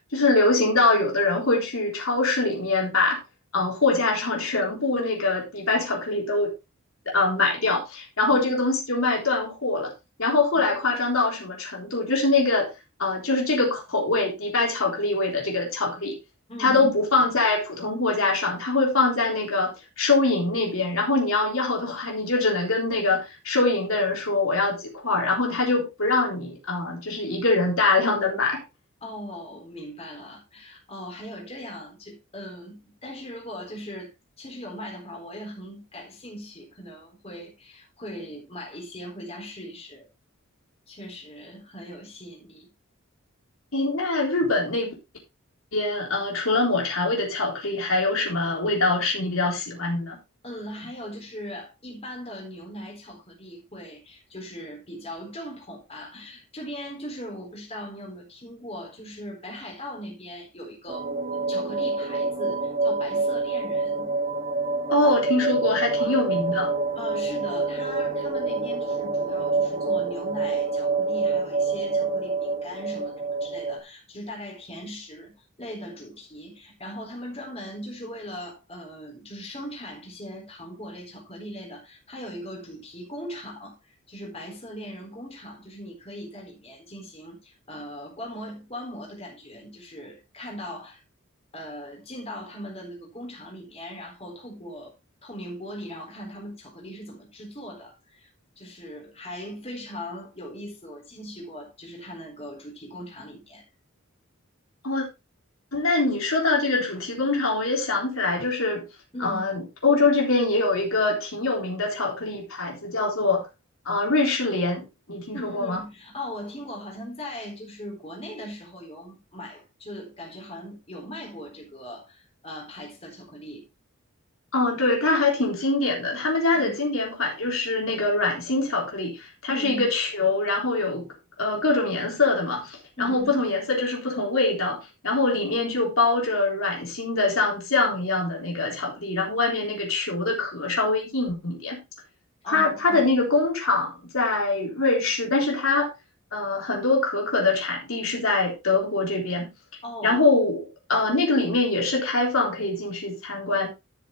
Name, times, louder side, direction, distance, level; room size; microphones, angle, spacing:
voice 1, 0.1-3.2 3.5-6.5 7.1-9.9 10.2-12.7 13.0-16.1 16.6-19.7 20.0-28.6 43.7-44.9 45.7-50.2 64.9-66.7 104.8-105.1 105.7-108.9 109.2-113.4 113.9-115.8 124.5-131.1 131.4-141.8 142.5-145.9 146.3-149.5 150.0-153.7, left 3 dB, 85° left, 3.6 m, -23 dB
voice 2, 16.5-16.9 29.0-34.1 34.4-40.1 40.9-42.7 50.4-64.1 66.0-66.3 67.0-83.8 84.1-91.0 91.5-94.9 95.2-98.3 98.6-103.6 109.1-109.5 115.3-123.6 126.5-126.7 129.5-129.9 133.0-133.3 142.4-143.0 149.8-150.2, equal, 30° left, 4.1 m, -39 dB
sound 1, 60.9-73.8, right 3 dB, 30° right, 1.6 m, -27 dB
12.5 x 6.9 x 3.2 m
head